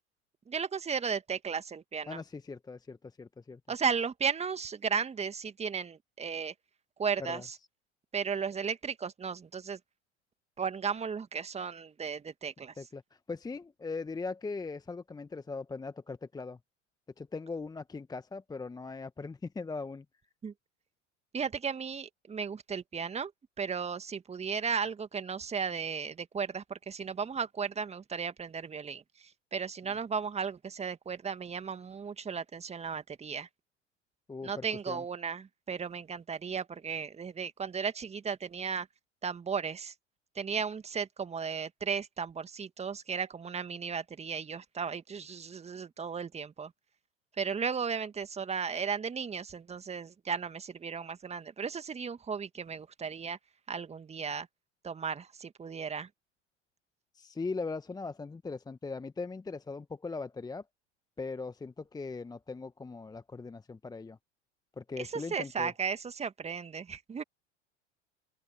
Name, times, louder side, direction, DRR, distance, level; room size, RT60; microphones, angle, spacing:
voice 1, 0.5-2.2 3.7-6.5 7.0-7.6 8.1-9.8 10.6-12.7 20.4-20.5 21.3-23.3 23.6-33.5 34.4-38.9 39.2-39.9 40.4-46.7 47.4-53.4 53.7-54.5 54.8-56.1 65.0-67.2, right 6 dB, 15° right, 2.1 m, -35 dB
voice 2, 2.1-3.6 7.2-7.4 12.8-13.0 13.3-16.6 17.2-20.0 34.3-35.0 57.1-60.6 61.2-64.2 64.8-65.7, left 4 dB, 10° left, 1.4 m, -39 dB
open air
figure-of-eight pair, 80°, 37 cm